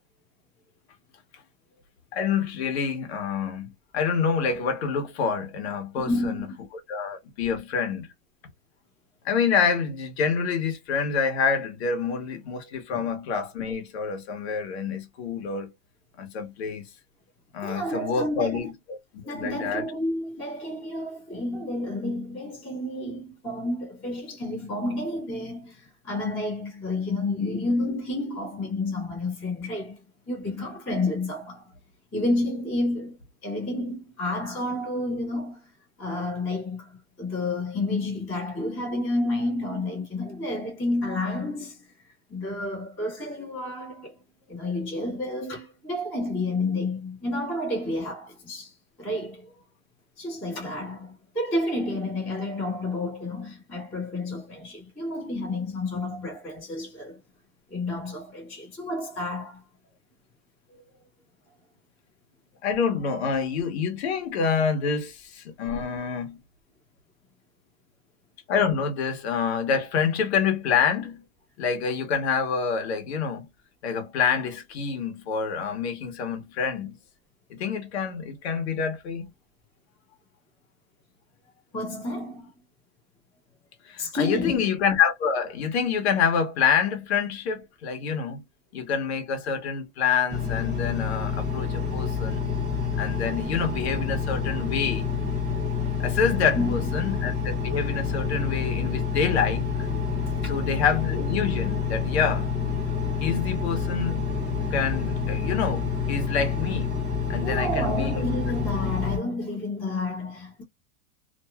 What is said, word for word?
I don't really, um, I don't know like what to look for in a person who would uh, be a friend. I mean, I generally these friends I had, they're mostly mostly from a classmates or somewhere in a school or uh, some place, uh, Yeah, some that's work something colleagues or something that like that can that. be that can be of you know that big friends can be formed, friendships can be formed anywhere. I mean, like uh, you know, you, you don't think of making someone your friend, right? You become friends with someone. Eventually, if everything adds on to you know, uh, like the image that you have in your mind, or like you know, everything aligns, the person you are, you know, you gel well. Definitely, I mean, like it automatically happens, right? It's just like that. But definitely, I mean, like as I talked about, you know, my preference of friendship, you must be having some sort of preference as well in terms of friendship. So what's that? I don't know. Uh, you you think uh, this? Uh, I don't know this. Uh, that friendship can be planned. Like uh, you can have a like you know like a planned scheme for uh, making someone friends. You think it can it can be that way? What's that? Uh, you think Scheming. you can have a, you think you can have a planned friendship? Like you know you can make a certain plans and then uh, approach a person and then you know behave in a certain way, assess that person and then behave in a certain way in which they like. So they have the illusion that yeah, he's the person who can uh, you know he's like me, and then I No, can I be don't his believe in friend. that. I don't believe in that.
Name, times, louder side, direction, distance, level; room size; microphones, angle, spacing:
voice 1, 2.1-6.4 6.9-8.1 9.2-15.7 16.2-16.8 17.5-19.0 19.2-19.9 62.6-66.4 68.5-71.2 71.6-73.5 73.8-77.0 77.5-79.3 83.9-88.4 88.7-92.5 93.0-95.1 96.0-99.9 100.5-102.5 103.2-104.2 104.6-106.9 107.3-108.2, left 6 dB, 50° left, 1.0 m, -27 dB
voice 2, 6.0-6.4 12.9-13.1 17.6-18.7 19.2-31.7 32.1-33.2 33.4-35.7 36.0-41.9 42.3-44.2 44.5-49.5 50.2-57.2 57.7-59.6 81.7-82.5 84.0-84.6 96.4-97.0 100.4-100.5 107.4-110.6, left 2 dB, 5° left, 0.3 m, -30 dB
Engine, 90.3-109.2, left 6 dB, 25° right, 0.8 m, -28 dB
2.8 x 2.5 x 2.2 m
supercardioid pair, 180°, 43 cm